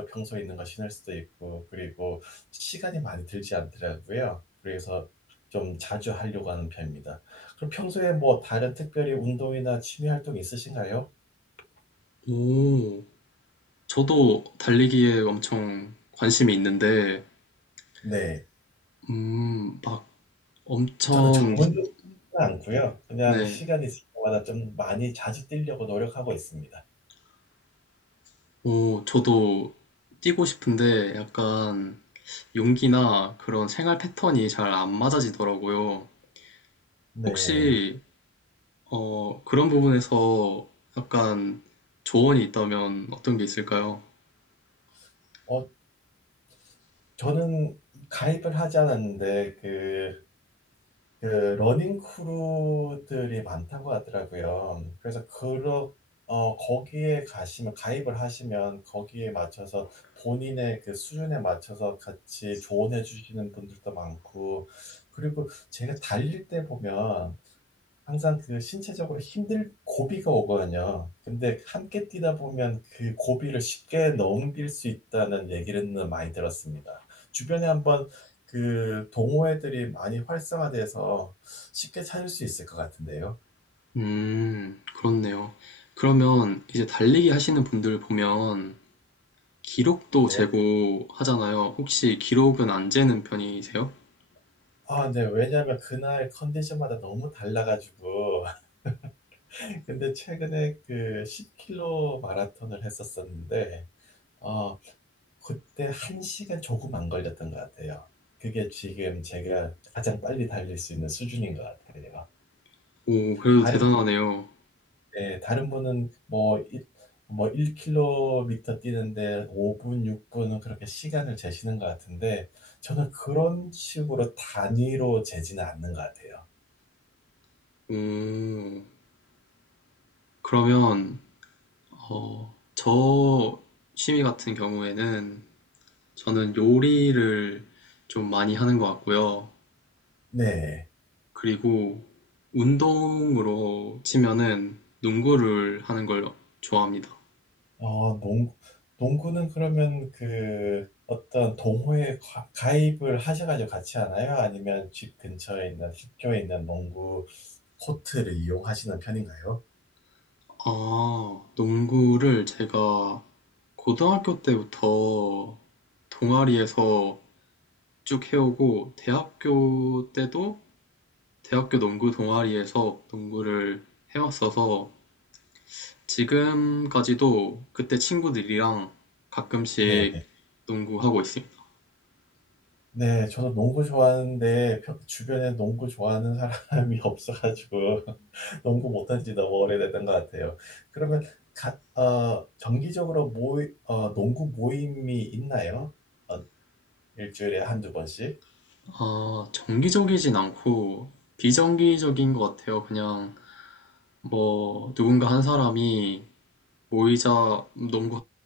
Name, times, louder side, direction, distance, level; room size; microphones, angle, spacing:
voice 1, 0.0-4.4 4.6-5.0 5.5-11.1 18.0-18.4 21.1-21.9 22.3-26.7 37.1-37.7 45.5-45.7 47.2-50.2 51.2-55.9 56.3-59.9 60.2-67.3 68.1-78.3 78.5-83.3 90.2-90.4 94.9-98.6 98.8-99.1 99.5-103.8 104.4-104.8 105.4-108.1 108.4-112.2 113.6-113.8 115.1-116.8 117.3-126.4 140.3-140.8 147.8-148.5 149.0-157.2 157.8-159.6 179.8-180.0 182.9-188.0 188.3-195.9 196.3-196.4 197.2-198.3, left 1 dB, 40° left, 1.3 m, -28 dB
voice 2, 12.3-13.0 13.9-15.9 16.2-17.2 19.0-20.0 20.7-21.7 23.3-23.6 28.6-29.7 30.2-32.0 32.3-36.1 37.3-38.0 38.9-40.7 41.0-41.6 42.1-44.0 83.9-88.8 89.6-94.0 113.1-114.5 127.9-128.9 130.4-131.2 132.0-132.5 132.8-133.6 134.0-135.4 136.2-137.6 138.1-139.5 141.4-142.0 142.5-144.8 145.0-146.3 146.6-147.1 160.6-163.2 163.8-165.5 166.1-167.2 168.1-170.6 171.4-173.8 174.1-174.9 175.7-178.9 179.3-180.1 180.7-181.4 198.9-201.1 201.4-203.6 204.2-206.2 206.9-208.2, left 3 dB, 75° left, 0.7 m, -23 dB
4.2 x 2.1 x 2.9 m
head